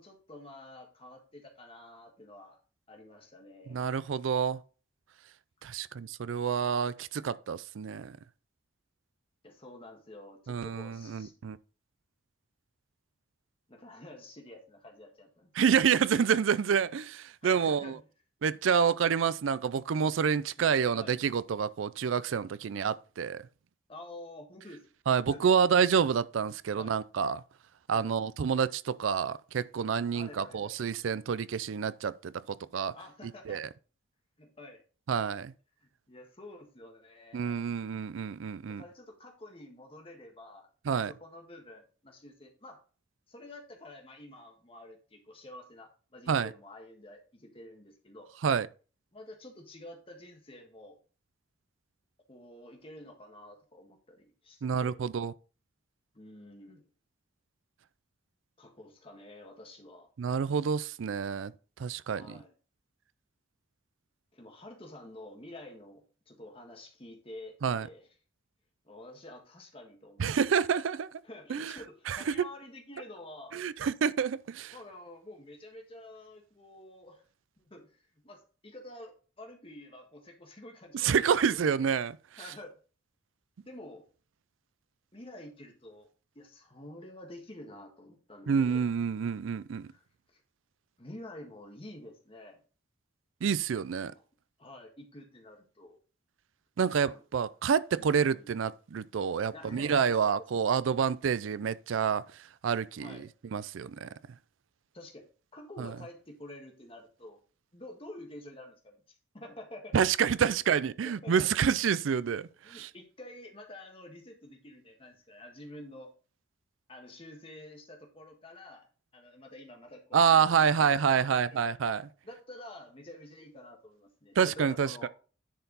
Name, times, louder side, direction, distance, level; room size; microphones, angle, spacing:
voice 1, 0.0-2.6 2.9-3.8 9.4-11.3 13.7-15.5 16.1-16.2 17.4-17.9 20.6-21.1 23.9-24.8 25.3-25.4 26.8-26.9 27.9-28.1 30.1-30.8 32.9-33.6 34.4-34.8 35.8-37.7 38.7-42.8 43.3-48.3 49.1-51.0 52.3-55.0 56.1-56.9 58.6-60.1 62.0-62.5 64.3-68.1 68.8-70.5 71.2-73.7 74.7-77.2 77.6-81.2 81.5-81.6 82.4-82.7 83.6-84.0 85.1-86.1 86.3-88.8 89.8-90.4 91.0-92.6 94.6-96.0 97.0-97.2 98.0-98.5 99.5-100.3 103.0-103.3 104.9-105.3 105.5-107.4 107.7-109.0 109.3-110.0 110.7-110.8 111.0-111.8 112.6-116.1 116.9-118.8 119.1-121.8 122.2-125.1, left 1 dB, 30° left, 1.5 m, -49 dB
voice 2, 3.7-4.6 5.6-8.2 10.5-11.6 15.5-18.0 18.4-23.4 25.1-27.4 27.9-32.9 33.2-33.7 35.1-35.5 37.3-38.8 40.9-41.1 46.3-46.5 48.4-48.7 54.6-55.3 60.2-61.5 61.8-62.4 67.6-67.9 70.2-71.1 71.5-71.7 72.1-72.3 73.5-74.7 80.9-82.2 88.5-89.9 93.4-94.1 96.8-102.2 102.6-104.1 105.8-105.9 109.9-112.9 120.1-122.1 124.4-125.1, right 7 dB, 80° right, 0.4 m, -28 dB
10.0 x 4.6 x 4.0 m
head